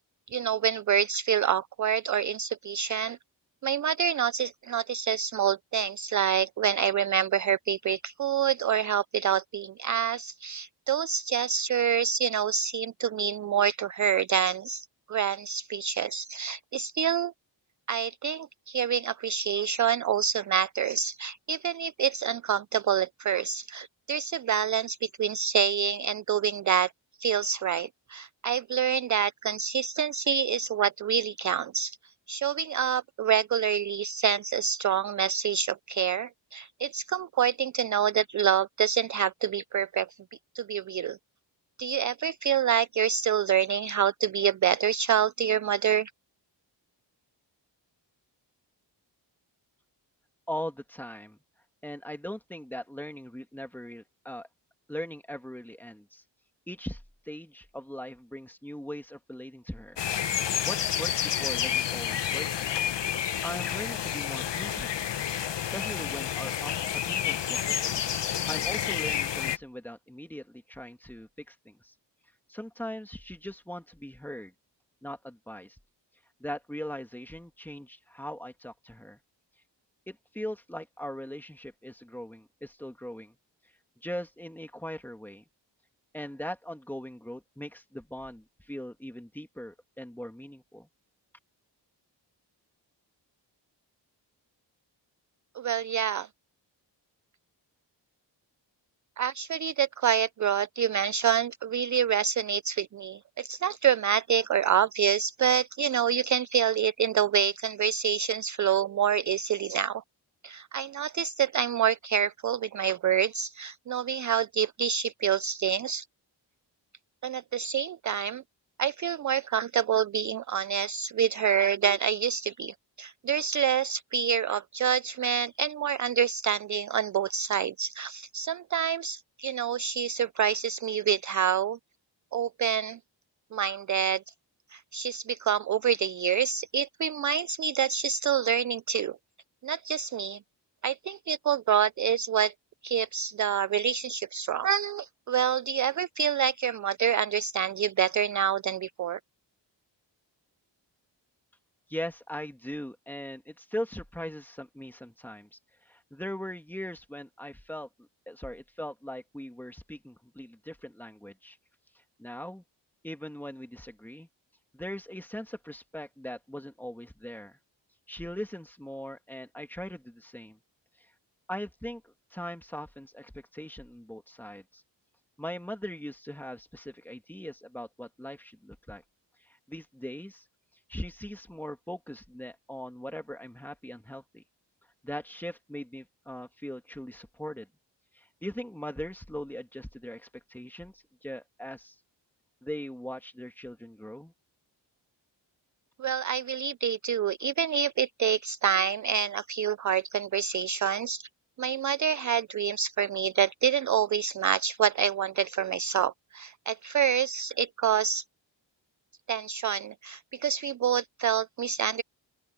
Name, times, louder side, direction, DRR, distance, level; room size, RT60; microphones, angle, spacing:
voice 1, 0.3-3.2 3.6-17.3 17.9-26.9 27.2-32.0 32.3-40.1 40.5-41.2 41.8-46.1 95.6-96.3 99.2-110.0 110.4-116.0 117.2-118.4 118.8-131.8 132.3-133.0 133.5-134.2 134.7-139.2 139.6-140.4 140.8-142.5 142.8-149.2 196.0-201.3 201.6-208.2 209.3-212.0, right 8 dB, 45° right, 0.4 m, -27 dB
voice 2, 50.5-51.4 51.8-54.5 54.9-56.2 56.7-60.0 60.6-62.8 63.4-65.0 65.6-66.7 67.1-67.8 68.5-71.9 72.5-74.5 75.0-75.8 76.4-79.2 80.1-83.4 84.0-85.4 86.1-90.9 151.9-161.6 161.9-162.6 163.0-164.3 164.7-167.6 168.1-170.6 171.0-171.1 171.5-174.8 175.4-179.0 179.4-180.4 180.9-184.4 185.0-187.7 188.1-192.0 192.6-194.3, equal, 5° left, 2.6 m, -40 dB
sound 1, 60.0-69.6, left 10 dB, 70° left, 0.9 m, -29 dB
open air
wide cardioid pair, 80°, 44 cm